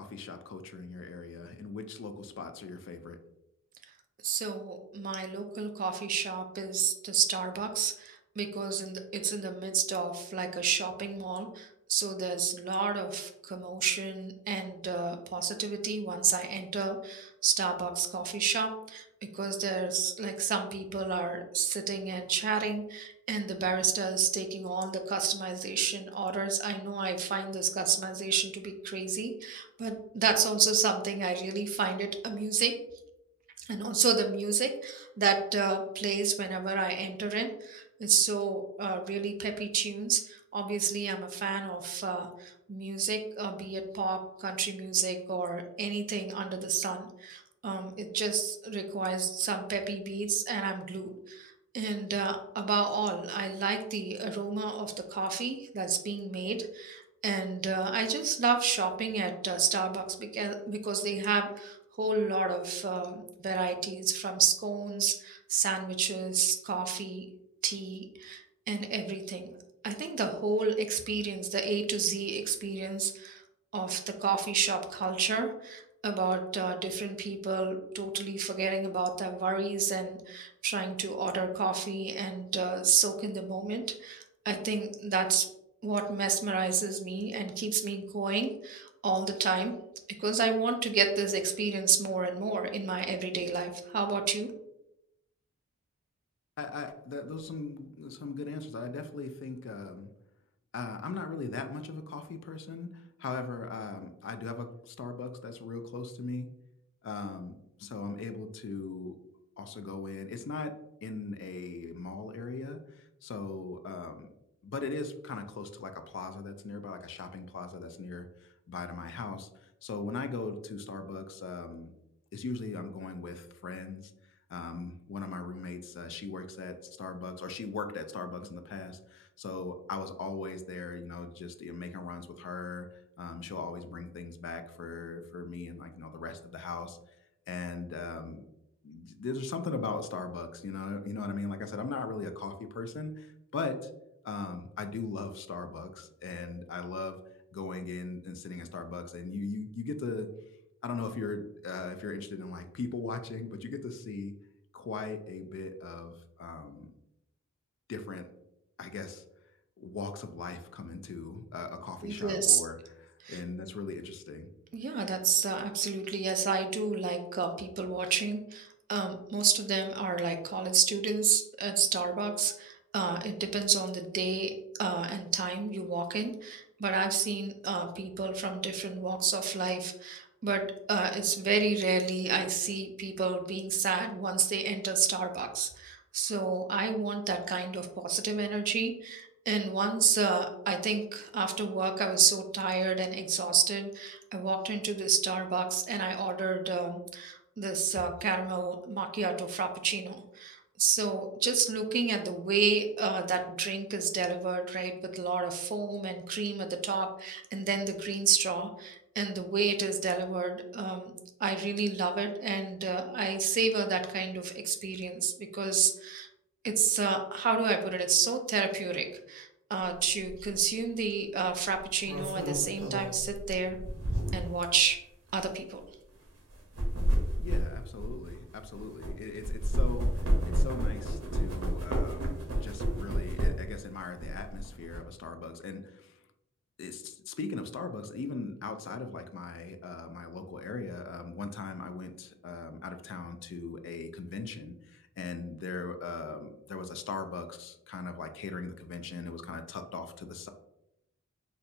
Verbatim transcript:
coffee shop culture in your area, and which local spots are your favorite? So my local coffee shop is the Starbucks because in the, it's in the midst of like a shopping mall. So there's a lot of commotion and uh, positivity once I enter Starbucks coffee shop because there's like some people are sitting and chatting and the barista is taking all the customization orders. I know I find this customization to be crazy, but that's also something I really find it amusing, and also the music that uh, plays whenever I enter in. It's so uh, really peppy tunes. Obviously, I'm a fan of uh, music, uh, be it pop, country music, or anything under the sun. Um, it just requires some peppy beats, and I'm glued. And uh, above all, I like the aroma of the coffee that's being made. And uh, I just love shopping at uh, Starbucks because because they have whole lot of um, varieties from scones, sandwiches, coffee, tea, and everything. I think the whole experience, the A to Z experience of the coffee shop culture about uh, different people totally forgetting about their worries and trying to order coffee and uh, soak in the moment. I think that's what mesmerizes me and keeps me going all the time because I want to get this experience more and more in my everyday life. How about you? I, I that, those are some some good answers. I definitely think um, uh, I'm not really that much of a coffee person. However, um, I do have a Starbucks that's real close to me, um, so I'm able to also go in. It's not in a mall area, so um, but it is kind of close to like a plaza that's nearby, like a shopping plaza that's nearby to my house. So when I go to Starbucks, um, it's usually I'm going with friends. Um, one of my roommates, uh, she works at Starbucks, or she worked at Starbucks in the past. So I was always there, you know, just you know, making runs with her. Um, she'll always bring things back for for me and like you know the rest of the house. And um, there's just something about Starbucks, you know, you know what I mean. Like I said, I'm not really a coffee person, but um, I do love Starbucks, and I love going in and sitting at Starbucks, and you you you get to I don't know if you're uh, if you're interested in like people watching, but you get to see quite a bit of um, different, I guess, walks of life come into a, a coffee shop, Yes. or and that's really interesting. Yeah, that's uh, absolutely yes. I do like uh, people watching. Um, most of them are like college students at Starbucks. Uh, it depends on the day uh, and time you walk in, but I've seen uh, people from different walks of life. But uh, it's very rarely I see people being sad once they enter Starbucks. So I want that kind of positive energy. And once uh, I think after work, I was so tired and exhausted. I walked into this Starbucks and I ordered um, this uh, caramel macchiato frappuccino. So just looking at the way uh, that drink is delivered, right, with a lot of foam and cream at the top, and then the green straw, and the way it is delivered, um, I really love it, and uh, I savor that kind of experience because it's uh, how do I put it? It's so therapeutic uh, to consume the uh, frappuccino at the same time sit there and watch other people. Yeah, absolutely, absolutely. It, it's it's so it's so nice to um, just really, I guess, admire the atmosphere of a Starbucks. And it's speaking of Starbucks, even outside of like my uh, my local area, um, one time I went um, out of town to a convention, and there um, there was a Starbucks kind of like catering the convention. It was kind of tucked off to the side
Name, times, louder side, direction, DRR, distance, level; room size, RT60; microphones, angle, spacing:
voice 1, 0.0-3.2 96.6-100.1 100.7-106.5 107.0-109.2 109.6-112.8 113.2-114.3 114.6-118.3 118.7-119.5 119.8-121.9 122.3-124.1 124.5-132.9 133.2-137.0 137.5-138.4 138.8-143.9 144.2-147.2 147.5-150.3 150.8-154.3 154.7-156.9 157.9-158.3 158.8-159.2 159.8-162.8 163.0-164.5 227.4-230.1 230.5-236.1 236.8-250.5, left 4 dB, 60° left, 9 dB, 0.3 m, -39 dB
voice 2, 4.2-19.1 19.3-32.7 33.6-67.3 67.6-69.6 69.8-73.4 73.7-85.5 85.8-89.7 90.2-94.5 162.0-162.6 163.2-163.4 164.7-174.5 174.8-211.1 211.4-216.3 216.6-223.8 224.3-225.0 225.3-225.8, right 5 dB, 40° right, 7 dB, 0.3 m, -30 dB
sound 1, 220.2-220.4 221.7-224.6 225.3-225.4 226.5-229.1 229.4-233.8 234.1-235.0, equal, 90° right, 0.8 m, -30 dB
4.1 x 2.2 x 2.6 m, 0.82 s
head